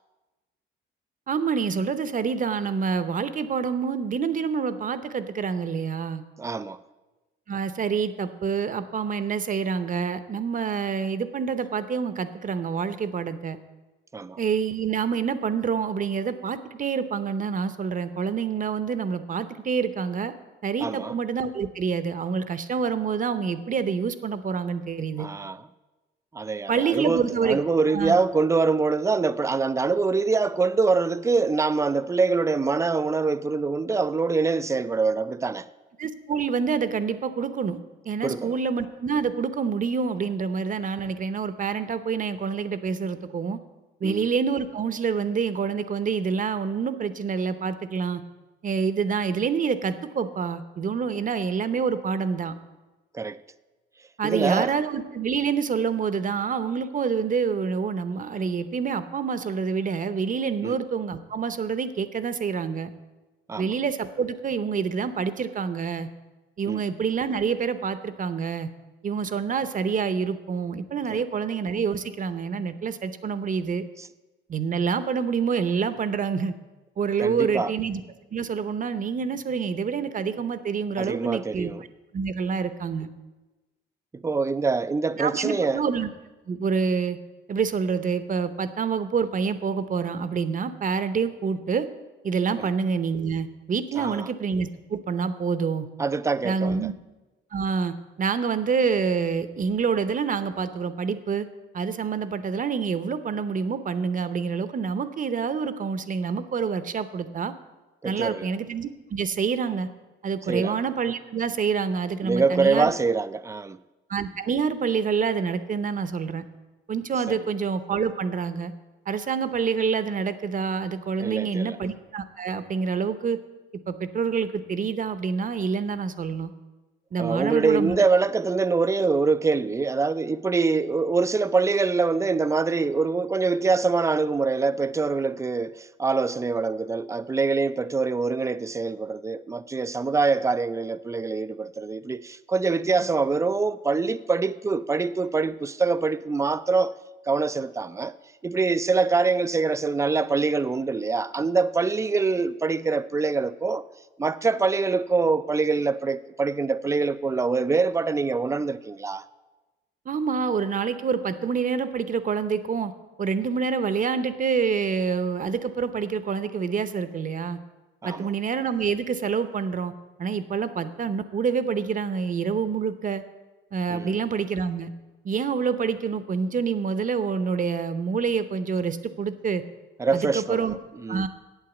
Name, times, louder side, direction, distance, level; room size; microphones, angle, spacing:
voice 1, 1.3-6.2 7.5-13.6 14.4-20.3 20.6-25.3 26.7-27.6 27.9-28.2 36.0-37.8 38.0-43.6 44.0-48.2 48.6-52.5 54.2-62.9 63.6-66.1 66.6-68.7 69.0-73.8 74.5-76.5 77.0-78.0 78.3-81.7 82.1-83.1 85.2-86.1 86.5-87.2 87.5-91.9 92.2-95.9 96.4-96.9 97.5-101.5 101.7-107.5 108.0-109.9 110.2-112.9 114.1-116.4 116.9-118.7 119.1-123.4 123.9-126.5 127.1-128.0 160.1-162.9 163.2-167.6 168.0-169.9 170.2-173.2 173.7-174.9 175.2-179.6 180.1-180.7 181.1-181.3, right 6 dB, 40° right, 0.7 m, -27 dB
voice 2, 6.4-6.8 14.1-14.4 20.8-21.1 25.2-25.7 26.3-35.7 38.2-38.5 44.0-44.3 53.1-53.4 54.2-54.7 60.6-60.8 63.5-63.7 66.7-66.8 71.1-71.2 74.0-74.1 77.2-77.7 81.0-81.8 84.1-85.8 92.6-92.7 93.9-94.3 96.0-96.9 108.0-108.5 110.5-110.8 112.2-113.8 117.3-117.4 121.2-121.8 127.2-146.9 147.3-148.1 148.4-153.9 154.2-159.2 168.0-168.3 173.9-174.1 180.0-181.3, right 4 dB, 15° right, 0.4 m, -24 dB
8.5 x 8.0 x 7.0 m
cardioid pair, 90°, 20 cm